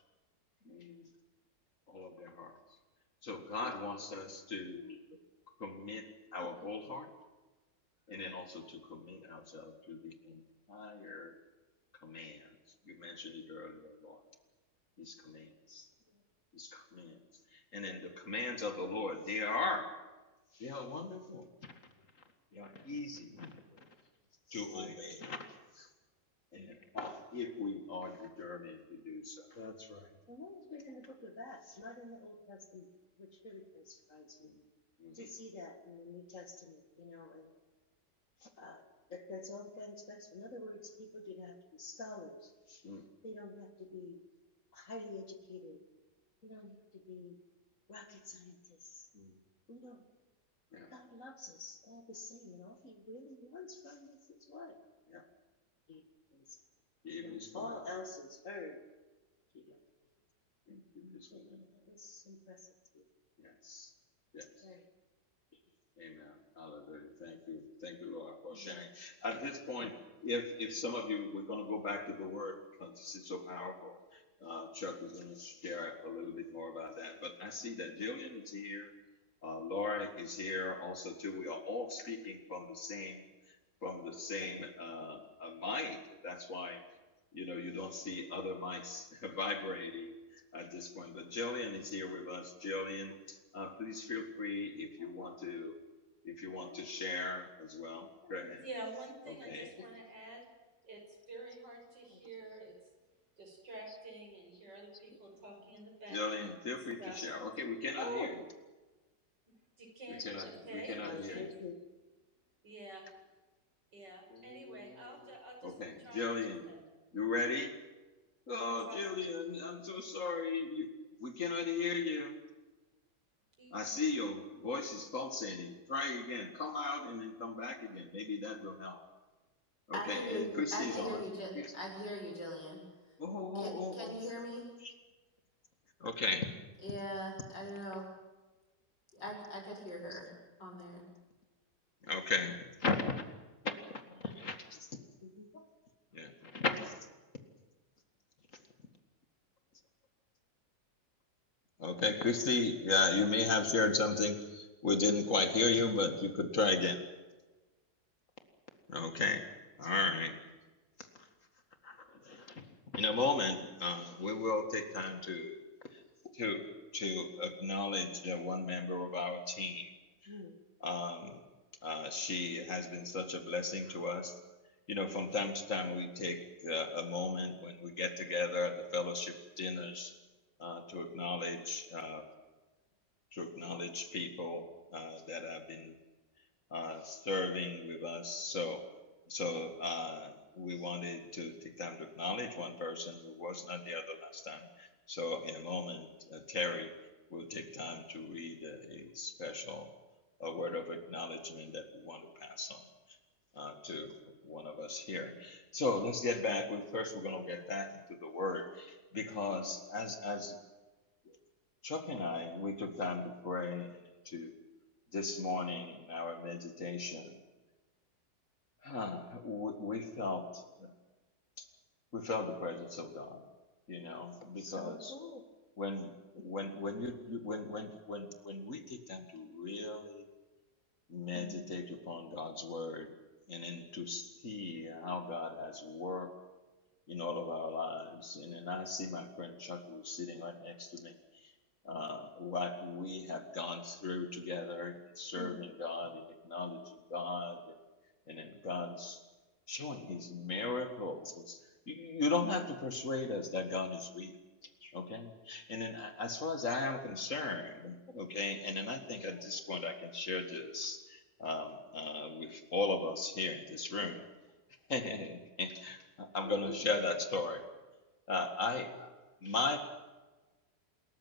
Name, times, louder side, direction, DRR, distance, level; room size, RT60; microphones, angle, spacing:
voice 1, 0.7-1.1 1.9-2.5 3.2-5.0 5.6-7.1 8.1-10.4 10.7-11.3 12.0-12.5 12.9-14.2 15.0-15.9 16.5-17.2 17.7-19.9 20.6-21.5 22.5-23.5 24.5-25.4 25.8-25.9 26.5-32.9 33.2-34.5 35.0-37.5 38.6-38.8 39.1-42.4 42.7-44.2 44.8-45.8 46.4-47.3 47.9-48.5 49.1-49.3 49.7-50.0 50.7-54.7 55.1-55.2 55.9-56.0 57.0-58.8 59.6-59.8 60.7-61.6 62.0-62.6 63.4-63.9 64.3-64.8 66.0-74.0 74.4-78.9 79.4-83.2 83.8-86.8 87.3-90.1 90.5-95.8 96.2-98.6 99.3-99.7 106.1-108.5 110.1-111.8 114.3-115.0 115.6-116.6 117.1-117.8 118.5-120.9 121.2-122.4 123.7-129.0 129.9-131.2 131.5-131.7 133.2-134.2 134.8-134.9 136.0-136.5 140.1-140.2 142.0-143.2 144.0-144.9 145.2-145.7 146.1-146.9 151.8-157.0 158.9-159.5 159.8-160.4 161.8-162.7 162.9-165.6 165.9-166.0 166.3-169.9 170.2-171.4 171.8-174.4 174.9-180.1 180.6-182.3 183.3-186.0 186.7-188.8 189.3-196.9 197.3-199.9 200.4-202.8 203.6-204.1 204.4-210.6 211.8-214.5 215.1-217.4 218.8-220.9 221.6-221.7 222.1-223.4 223.9-225.4 225.8-230.3 231.1-233.1 233.5-236.3 237.1-241.2 241.8-247.8 248.3-249.2 249.7-251.6 251.9-254.4 254.8-264.2 264.9-267.7 268.3-269.1 269.4-269.8, left 3 dB, 45° left, 8 dB, 2.3 m, -38 dB
voice 2, 98.4-100.4 100.8-102.8 103.4-106.5 106.8-107.2 109.8-111.5 112.6-113.1 113.9-116.8 118.7-119.0 123.6-123.7, right 1 dB, 75° right, 2 dB, 6.7 m, -49 dB
voice 3, 129.9-132.8 133.5-134.7 136.8-138.1 139.1-140.3 140.6-141.0, left 1 dB, 85° left, 0 dB, 7.8 m, -41 dB
27.5 x 14.0 x 9.4 m, 1.2 s
omnidirectional pair, 1.9 m